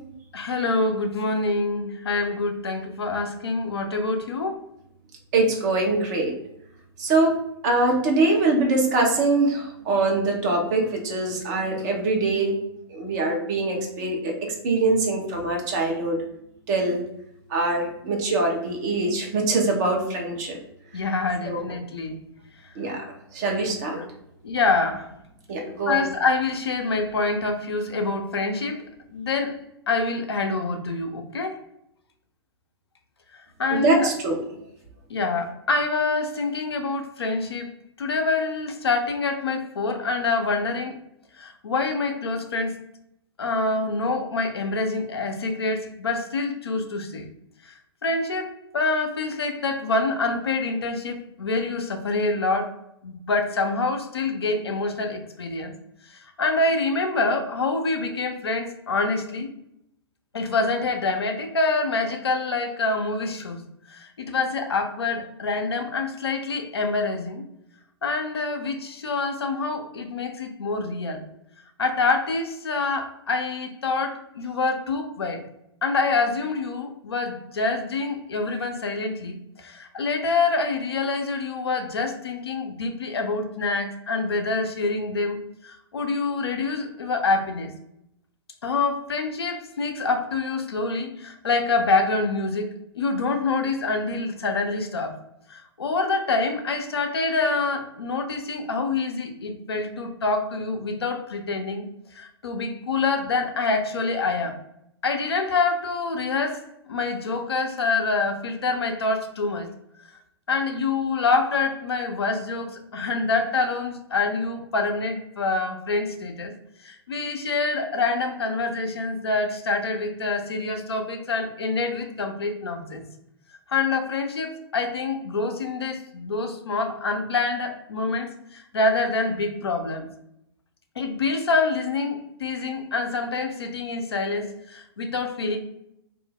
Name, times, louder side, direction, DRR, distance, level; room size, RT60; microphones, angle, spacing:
voice 1, 0.3-4.6 20.9-22.2 23.9-24.1 24.4-25.1 25.9-28.9 29.1-29.6 29.9-31.6 33.6-34.1 35.1-37.7 38.0-41.0 41.4-42.8 43.4-47.3 47.6-52.7 53.0-55.7 56.1-59.5 60.3-63.6 63.9-67.4 68.0-71.2 71.8-75.4 75.8-87.7 88.6-95.1 95.5-101.9 102.1-104.6 105.0-109.7 110.5-116.5 116.8-123.0 123.7-130.1 131.0-135.6, left 3 dB, 75° left, 4 dB, 0.5 m, -26 dB
voice 2, 5.3-6.3 7.0-7.4 7.6-12.6 12.9-16.2 16.7-17.0 17.5-20.6 21.5-21.6 22.7-24.0 25.5-26.0 33.7-34.4, right 2 dB, 45° right, 1 dB, 0.8 m, -23 dB
2.5 x 2.0 x 3.8 m, 0.79 s
figure-of-eight pair, 110°, 13 cm